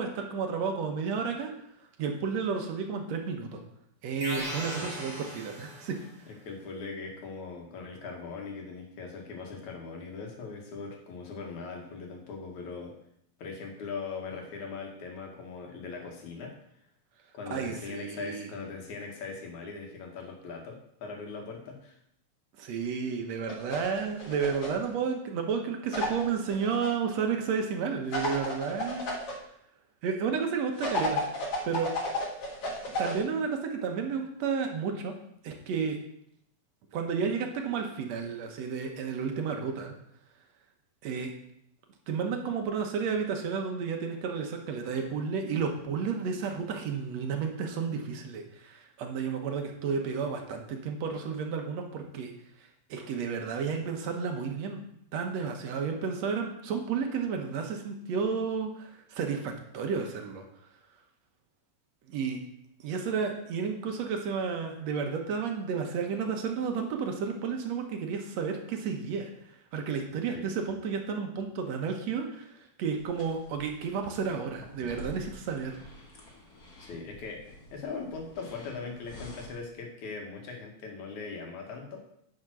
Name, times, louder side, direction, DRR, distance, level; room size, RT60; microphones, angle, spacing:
voice 1, 0.0-1.5 2.0-3.6 4.0-6.0 17.5-18.5 22.6-29.1 30.0-31.2 31.6-31.9 33.0-35.1 35.4-36.0 36.9-39.9 41.0-41.3 42.1-52.3 52.9-54.8 55.1-60.4 62.1-62.4 62.8-69.3 69.7-75.8, right 6 dB, 70° right, 3 dB, 2.2 m, -32 dB
sound 1, 4.2-6.1, right 1 dB, 20° right, 1.3 m, -38 dB
voice 2, 6.4-12.9 13.4-16.5 17.3-22.0 70.3-70.5 76.8-82.0, left 4 dB, 75° left, 1 dB, 3.1 m, -40 dB
sound 2, 23.5-24.9 25.9-26.9 28.1-29.3 30.8-33.2, left 1 dB, 55° left, 2.6 m, -33 dB
sound 3, 72.9-79.5, left 1 dB, 35° left, 2.1 m, -49 dB
9.3 x 5.9 x 6.1 m, 0.74 s
omnidirectional pair, 3.3 m